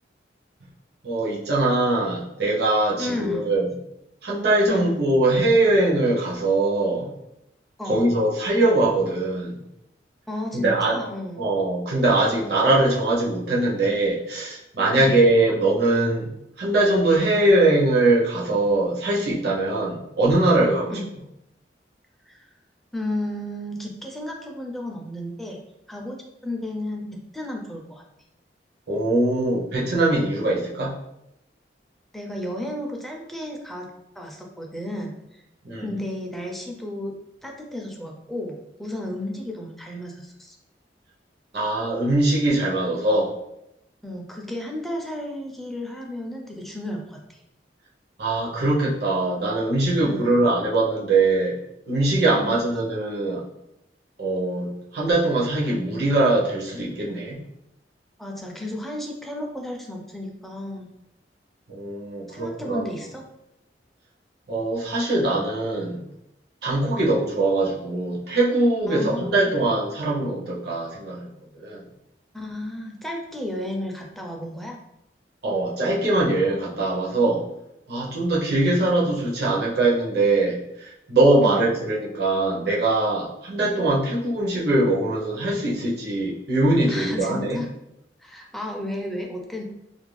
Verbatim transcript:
어, 있잖아. 내가 지금 응, 한 달 정도 해외여행을 가서 어, 거기서 살려고 하거든. 아, 근데 진짜? 아, 응, 어, 근데 아직 나라를 정하지 못했는데, 응, 만약에 너는 한 달 정도 해외여행을 가서 살 수 있다면 어느 나라를 가고 응. 싶어? 음, 깊게 생각해 본 적은 없는데, 가고 싶은 데는 베트남 좋을 것 같아. 오, 베트남인 이유가 있을까? 내가 여행으로 짧게 갔다 왔었거든. 음. 근데 날씨도 따뜻해서 좋았고, 우선 음식이 너무 잘 맞았었어. 아, 음식이 잘 맞아서. 어, 그게 한 달 살기를 하면은 되게 중요할 것 같아. 아, 그렇겠다. 나는 음식을 고려를 음, 안 해봤는데, 음식이 안 음. 맞으면은, 어, 한 달 동안 살기 무리가 될 수도 있겠네. 맞아. 계속 한식 해먹고 살 순 없으니까. 어, 생각해 본 데 그렇구나. 있어? 어, 사실 나는 방콕이 응. 너무 좋아가지고, 태국에서 한 달 아, 동안 살아보면 어떨까 생각을 했거든. 아, 짧게 여행을 갔다 와본 거야? 어, 짧게만 여행 갔다 와서, 아, 좀 더 길게 살아도 좋지 않을까 했는데, 너 응. 말을 들으니까 내가 한 달 동안 태국 음식을 먹으면서 살 수 있을지 의문이 아, 들기도 하네. 진짜? 아, 왜, 왜? 어땠,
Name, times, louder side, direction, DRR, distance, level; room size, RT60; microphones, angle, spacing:
voice 1, 1.0-3.7 4.2-7.1 7.9-9.6 10.5-11.0 11.4-16.3 16.6-20.9 28.9-30.9 35.6-35.9 41.5-43.3 48.2-51.6 51.9-53.4 54.2-57.4 61.7-62.8 64.5-66.0 66.6-71.3 71.5-71.8 75.4-77.4 77.9-80.6 81.1-87.6, right 2 dB, 65° right, -5 dB, 0.7 m, -22 dB
voice 2, 3.0-3.4 4.7-4.9 7.8-8.1 10.3-11.4 15.0-15.2 20.9-21.1 22.2-22.5 22.9-25.6 25.9-27.1 27.3-28.0 32.1-33.9 34.2-35.4 35.8-37.1 37.4-40.6 44.0-47.4 50.0-50.4 52.3-52.6 58.2-60.9 62.3-63.2 68.9-69.7 72.3-74.8 81.4-81.6 86.9-87.7 88.2-89.6, left 1 dB, ahead, 0 dB, 0.4 m, -33 dB
2.5 x 2.1 x 3.1 m, 0.83 s
head